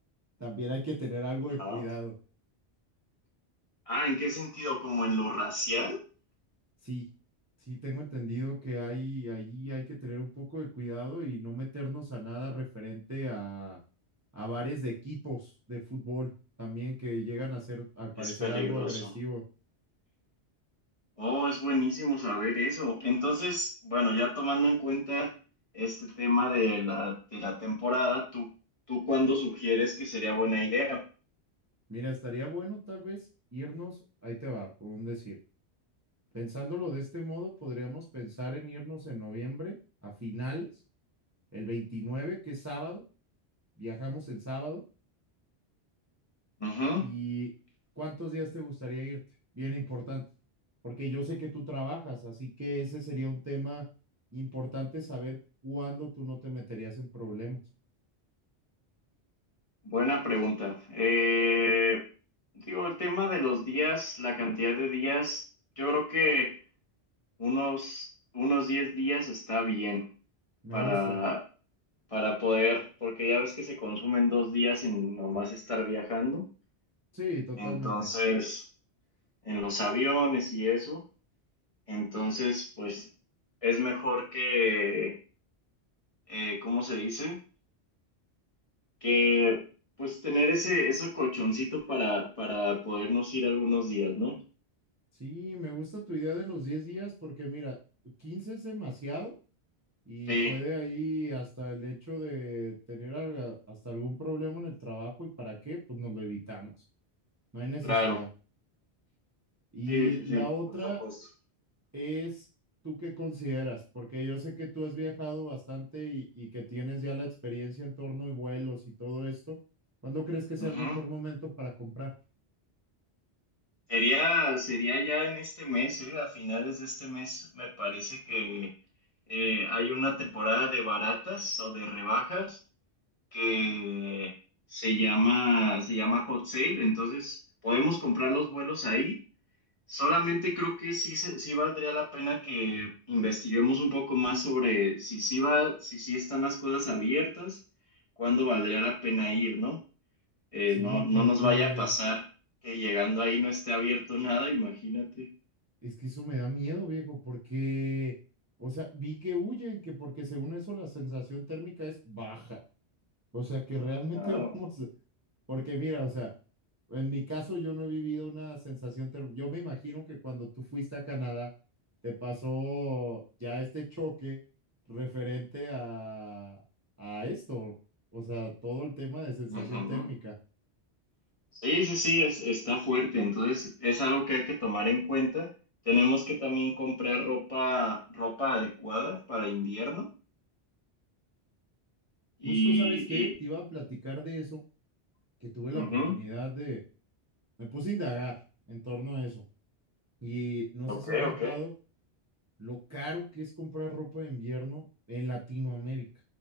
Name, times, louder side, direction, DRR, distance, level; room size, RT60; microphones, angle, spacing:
voice 1, 0.4-2.1 6.8-7.1 7.7-13.8 14.3-16.3 16.6-19.4 31.9-33.3 33.5-35.4 36.3-40.7 41.5-43.0 43.8-44.8 47.0-47.5 48.0-49.2 49.5-50.2 50.8-53.9 54.3-55.4 55.6-57.6 70.6-71.2 77.1-78.1 95.2-97.8 98.2-99.3 100.1-106.7 107.5-108.3 109.7-111.0 111.9-112.4 112.8-119.6 120.0-122.1 150.8-151.9 155.8-158.1 158.6-162.6 163.3-164.9 165.5-166.3 166.9-171.5 172.0-174.4 174.9-176.6 177.0-177.7 178.1-180.3 192.4-194.6 195.4-196.8 197.6-198.4 198.7-199.4 200.2-201.7 202.6-206.1, equal, 20° right, -5 dB, 0.5 m, -36 dB
voice 2, 3.9-6.0 18.2-19.1 21.2-25.3 25.7-28.5 28.9-31.0 46.6-47.0 59.8-62.0 62.5-65.4 65.8-66.5 67.4-68.1 68.3-70.0 70.7-71.4 72.1-76.4 77.6-78.6 79.4-81.0 81.9-83.1 83.6-85.1 86.3-87.4 89.0-89.6 90.0-94.4 100.3-100.6 107.8-108.2 109.9-110.4 111.0-111.1 120.6-121.0 123.9-128.7 129.3-132.6 133.3-134.3 134.7-137.4 137.6-139.1 139.9-147.6 148.2-149.8 150.5-152.2 152.6-155.3 164.1-164.5 179.5-180.1 181.6-185.5 185.9-190.1 192.4-193.3 195.7-196.1 200.9-201.6, left 2 dB, 35° left, -2 dB, 0.9 m, -29 dB
3.6 x 2.2 x 2.7 m, 0.34 s
omnidirectional pair, 1.1 m